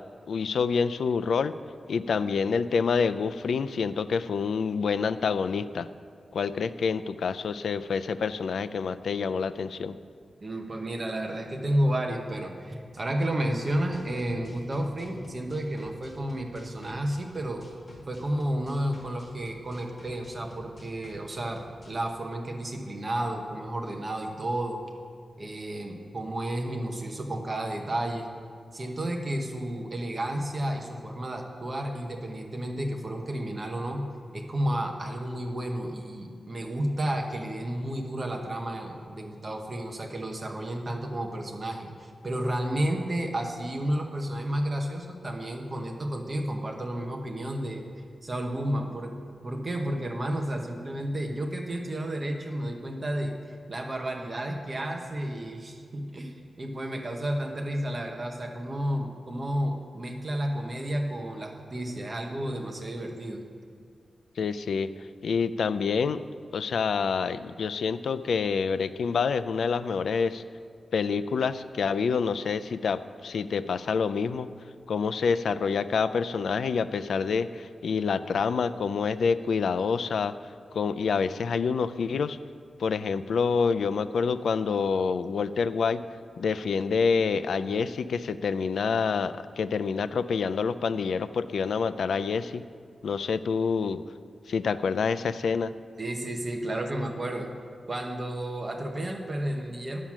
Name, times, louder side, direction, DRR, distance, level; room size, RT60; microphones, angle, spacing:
voice 1, 0.3-1.5 1.9-5.9 6.3-10.0 64.4-64.9 65.2-66.2 66.5-70.4 70.9-74.5 74.9-80.3 80.7-82.4 82.8-86.0 86.4-92.6 93.0-94.0 94.5-95.7, left 5 dB, 90° left, 12 dB, 0.3 m, -27 dB
voice 2, 10.4-17.7 18.1-21.6 21.9-24.8 25.4-28.3 28.7-34.1 34.3-47.8 48.2-49.1 49.4-53.3 53.7-63.4 96.0-97.5 97.9-100.0, right 1 dB, 30° right, 2 dB, 1.0 m, -31 dB
sound 1, 13.7-22.0, left 1 dB, 30° left, 1.5 m, -51 dB
10.0 x 7.4 x 6.1 m, 2.1 s
wide cardioid pair, 170°, 0 cm